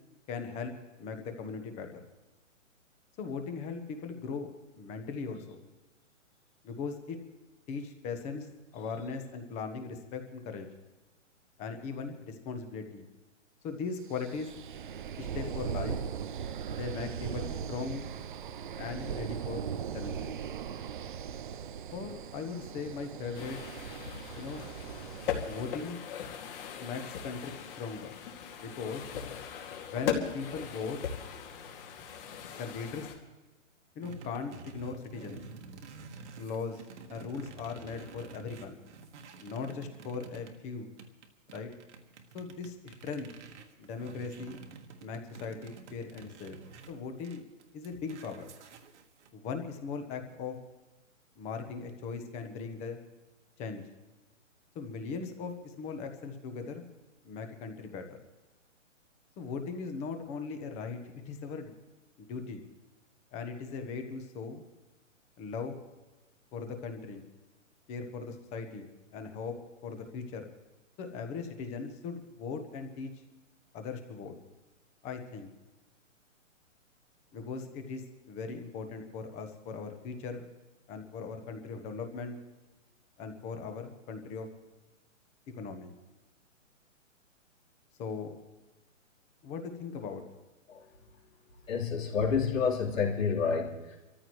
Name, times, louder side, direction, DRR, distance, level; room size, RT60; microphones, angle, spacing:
voice 1, 0.3-0.7 1.0-2.0 3.2-5.6 6.6-7.2 7.7-10.7 11.6-13.0 13.6-14.5 15.2-16.0 16.7-18.0 18.8-19.7 19.9-20.3 21.9-23.6 24.3-24.6 25.4-26.1 26.8-28.1 28.6-29.1 29.8-31.0 32.6-33.1 33.9-35.4 36.4-36.8 37.1-38.8 39.4-40.9 41.5-41.7 42.3-43.3 43.8-44.6 45.0-46.6 46.9-47.4 47.7-48.5 49.3-50.6 51.4-53.0 53.6-53.8 54.7-56.8 57.2-58.2 59.4-61.7 62.2-62.6 63.3-64.6 65.4-65.8 66.5-67.2 67.9-69.5 69.8-70.5 71.0-73.1 73.7-74.4 75.0-75.5 77.3-80.4 80.9-82.4 83.2-84.5 85.5-85.9 88.0-88.3 89.4-90.2, left 5 dB, 15° left, 6 dB, 1.1 m, -39 dB
sound 1, 14.1-25.9, right 8 dB, 40° right, 0.5 m, -39 dB
sound 2, 23.3-33.1, left 7 dB, 45° left, 2.4 m, -39 dB
sound 3, 34.0-40.6 41.0-49.3, right 4 dB, 60° right, 1.6 m, -50 dB
voice 2, 91.7-94.0, left 6 dB, 75° left, -3 dB, 3.9 m, -29 dB
26.0 x 14.0 x 3.2 m, 1.1 s
hypercardioid pair, 155°, 39 cm